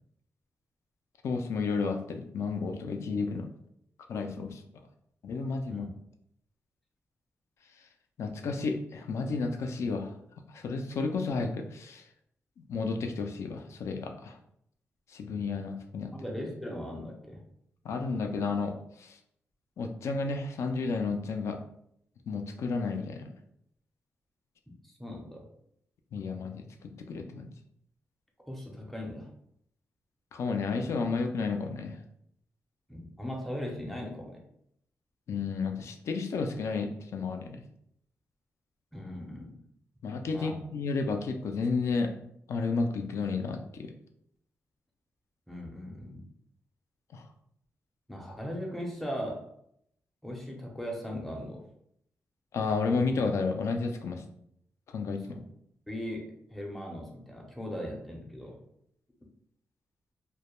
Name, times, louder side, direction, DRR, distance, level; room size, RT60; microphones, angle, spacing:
voice 1, 1.2-3.5 4.1-4.6 5.2-5.9 8.2-10.1 10.5-12.0 12.7-14.4 15.1-16.1 17.8-18.7 19.0-19.2 19.8-21.6 22.3-23.3 26.1-26.6 27.0-27.5 30.3-32.0 35.3-37.6 40.0-42.1 42.5-43.9 47.1-47.2 52.5-54.2 54.9-55.4, left 4 dB, 70° left, 6 dB, 0.3 m, -32 dB
voice 2, 16.1-17.5 24.8-25.5 28.5-29.3 32.9-34.4 38.9-39.6 40.3-40.5 45.5-46.3 48.1-49.5 50.2-51.6 55.3-55.4 55.9-58.6, equal, ahead, -1 dB, 0.5 m, -38 dB
2.2 x 2.1 x 2.9 m, 0.73 s
cardioid pair, 105°, 5 cm